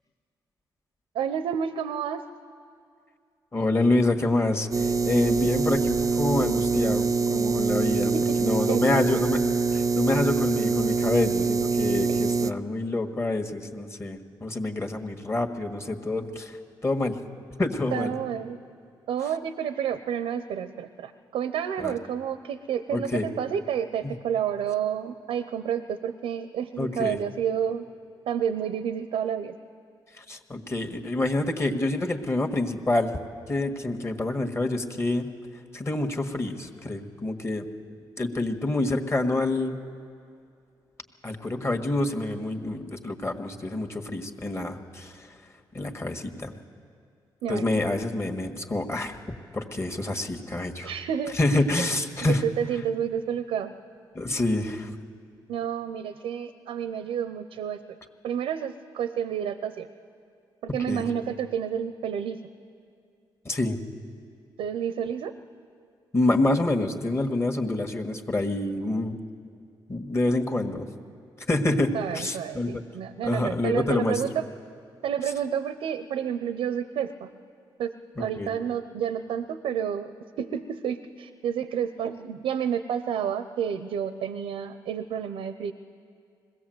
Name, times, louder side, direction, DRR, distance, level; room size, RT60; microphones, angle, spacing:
voice 1, 1.1-2.2 8.1-9.0 17.9-18.6 19.1-27.9 28.3-29.6 47.4-47.7 50.8-51.9 52.2-53.7 55.5-57.8 58.2-59.9 60.6-62.4 64.6-65.3 71.7-74.4 75.0-77.3 77.8-80.1 80.4-85.7, right 8 dB, 80° right, 11 dB, 0.7 m, -30 dB
voice 2, 3.5-9.4 9.7-16.6 16.8-17.2 17.6-18.1 21.8-21.9 22.9-23.3 24.0-24.1 26.8-27.2 30.2-33.1 33.5-35.3 35.7-37.7 38.2-39.8 41.2-45.3 45.7-46.5 47.5-49.2 49.5-50.9 51.3-52.4 54.1-54.9 60.9-61.1 63.4-63.8 66.1-69.2 69.9-70.9 71.5-72.8 73.2-74.2 78.2-78.5, left 2 dB, 25° left, 4 dB, 1.7 m, -27 dB
sound 1, 4.7-12.5, right 4 dB, 35° right, 0.6 m, -24 dB
20.5 x 16.0 x 7.9 m, 2.4 s
supercardioid pair, 60°, 9 cm